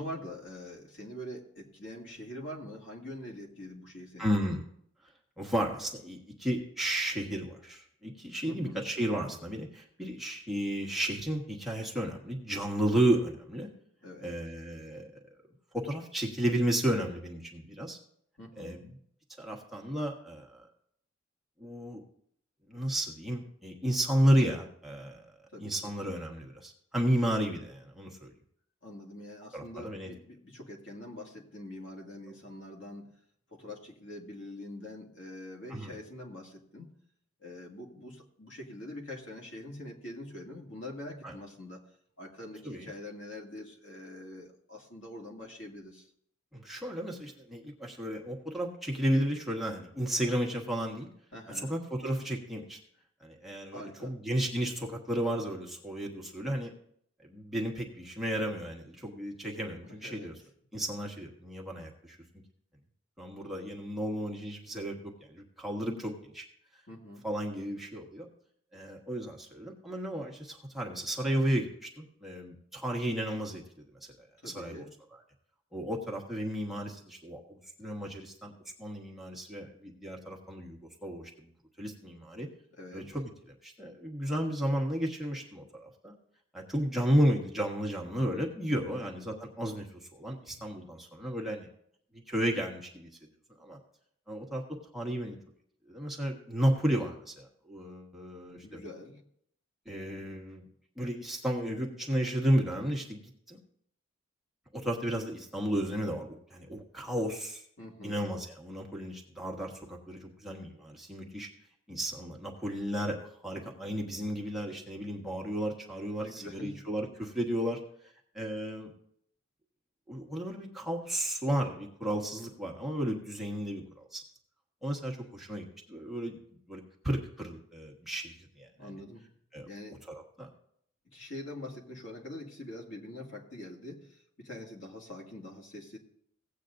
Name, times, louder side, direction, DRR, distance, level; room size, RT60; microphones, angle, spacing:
voice 1, 0.0-4.3 8.4-8.9 14.0-14.4 18.4-18.8 25.5-25.9 28.8-33.1 33.5-36.9 37.4-41.8 42.2-46.1 51.3-51.8 53.7-54.2 60.0-60.4 66.9-67.3 74.4-74.9 82.7-83.1 88.7-89.1 90.5-90.7 98.6-99.2 107.8-108.2 116.2-116.8 128.8-129.4 129.7-130.0 131.1-136.0, left 1 dB, 65° left, 0 dB, 2.0 m, -44 dB
voice 2, 4.2-4.6 5.4-13.7 14.2-15.1 15.7-18.0 18.6-18.9 19.4-20.7 21.6-22.0 22.7-25.2 25.6-28.3 29.5-30.1 35.7-35.9 41.2-41.3 42.6-42.9 46.5-51.1 51.7-52.8 53.2-56.7 57.2-60.3 60.7-62.2 63.2-66.4 67.2-68.3 68.7-73.6 74.2-74.8 75.7-78.5 78.8-81.5 81.8-82.5 82.9-83.3 83.6-86.1 86.5-91.7 92.1-93.1 93.6-93.8 94.3-95.4 95.9-98.8 99.8-100.6 101.0-103.2 103.5-103.6 104.7-107.6 108.0-111.5 111.9-117.8 118.3-118.9 120.1-124.2 124.8-126.4 126.7-128.7 129.5-129.7 130.1-130.5, equal, ahead, -2 dB, 1.4 m, -33 dB
17.0 x 8.4 x 2.6 m, 0.66 s
head